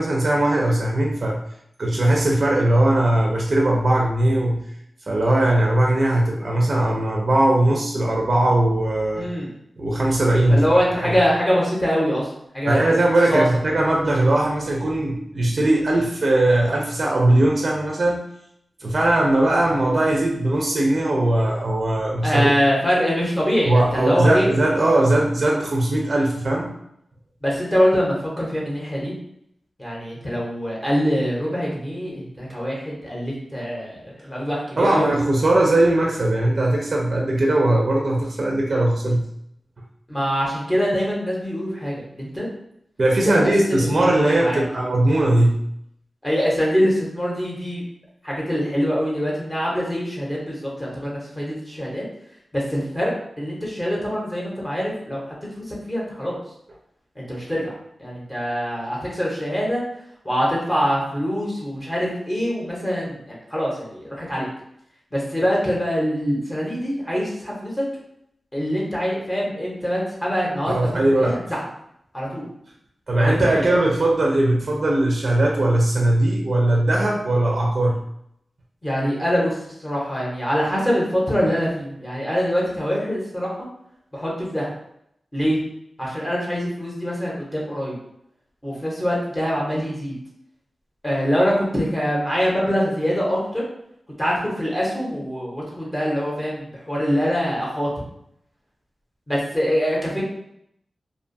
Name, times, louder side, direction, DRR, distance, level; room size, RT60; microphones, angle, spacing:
voice 1, 0.0-1.4 1.8-4.6 5.1-9.3 9.8-10.6 11.0-11.2 12.6-18.2 18.8-22.5 23.7-26.7 34.8-39.3 43.0-45.6 70.7-71.4 73.1-78.0, right 1 dB, 45° right, -2 dB, 0.4 m, -19 dB
voice 2, 9.1-9.5 10.5-12.3 12.5-12.8 13.3-13.5 22.2-24.5 27.4-29.1 29.8-35.1 40.1-42.5 43.2-44.6 46.2-47.8 48.2-52.0 52.5-55.2 55.6-56.4 57.2-57.7 58.0-59.8 60.2-64.5 65.1-67.8 68.5-71.7 72.1-72.4 73.1-73.6 78.8-83.7 84.1-84.7 85.3-85.6 86.0-88.0 88.6-90.1 91.0-93.6 94.2-97.9 99.3-100.2, equal, 15° left, -4 dB, 0.7 m, -24 dB
2.5 x 2.2 x 2.5 m, 0.74 s
wide cardioid pair, 135°, 0 cm